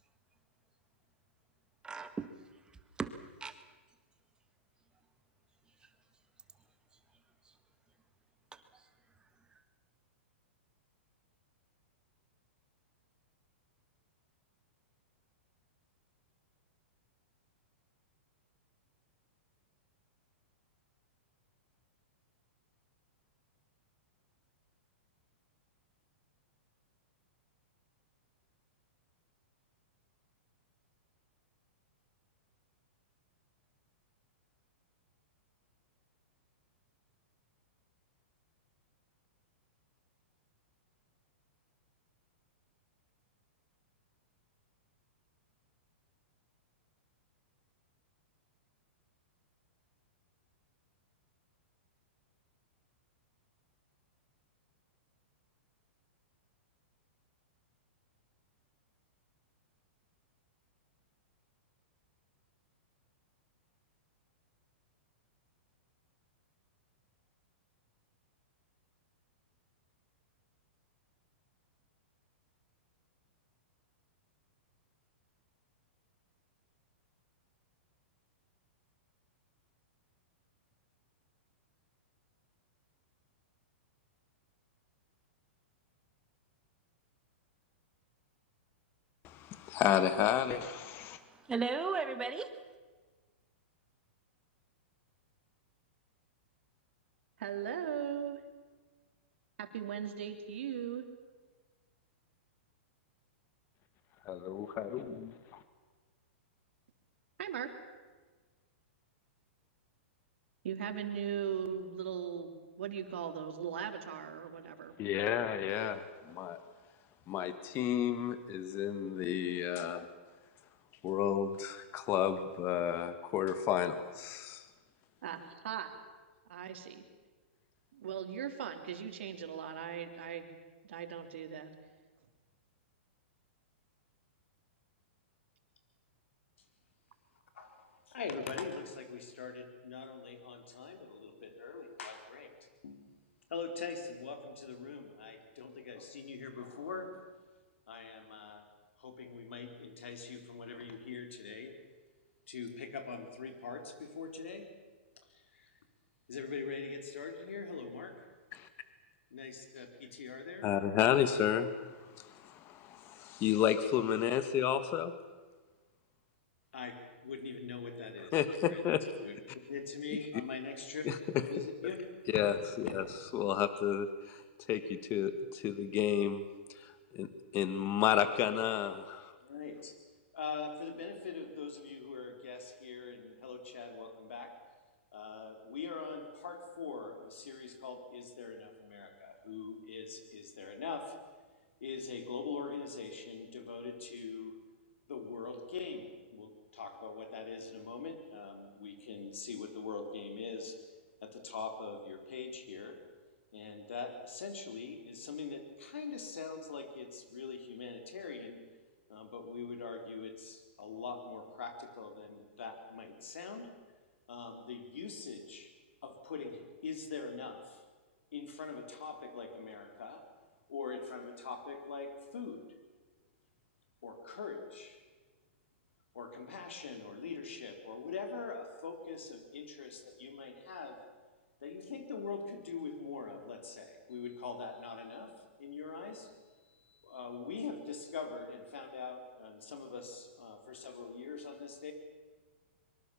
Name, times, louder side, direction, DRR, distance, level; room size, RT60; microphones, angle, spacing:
voice 1, 1.8-2.3 3.0-3.1 3.4-3.5 8.5-8.6 91.1-92.5, right 4 dB, 10° right, 9 dB, 1.7 m, -36 dB
voice 2, 89.2-91.2 104.3-105.6 115.0-116.6 117.3-120.1 121.0-124.6 158.5-158.7 160.6-161.7 162.2-165.1 168.3-169.0 171.1-171.2 172.3-173.0 173.3-174.4 174.7-176.4 176.8-179.3, left 10 dB, 35° left, 12 dB, 1.9 m, -32 dB
voice 3, 97.4-98.4 99.6-101.0 107.4-107.7 110.6-114.9 125.2-125.9 126.5-127.0 127.9-130.5 130.8-131.7, right 8 dB, 70° right, 7 dB, 3.4 m, -39 dB
voice 4, 137.5-142.5 142.8-143.1 143.5-147.2 147.9-148.6 149.0-151.7 152.5-154.7 155.3-155.7 156.3-158.2 159.3-160.7 161.3-161.4 166.7-169.4 169.7-171.0 171.4-172.1 172.9-173.0 179.4-179.9 180.3-184.5 185.1-191.2 191.8-194.5 195.1-200.8 201.2-203.0 203.5-208.6 209.1-213.7 214.3-215.7 216.0-217.8 218.3-220.3 220.7-222.7 224.0-225.0 226.1-231.0 231.6-236.3 236.9-241.9, left 5 dB, 80° left, 6 dB, 4.4 m, -43 dB
24.5 x 23.5 x 7.4 m, 1.3 s
hypercardioid pair, 130°, 7 cm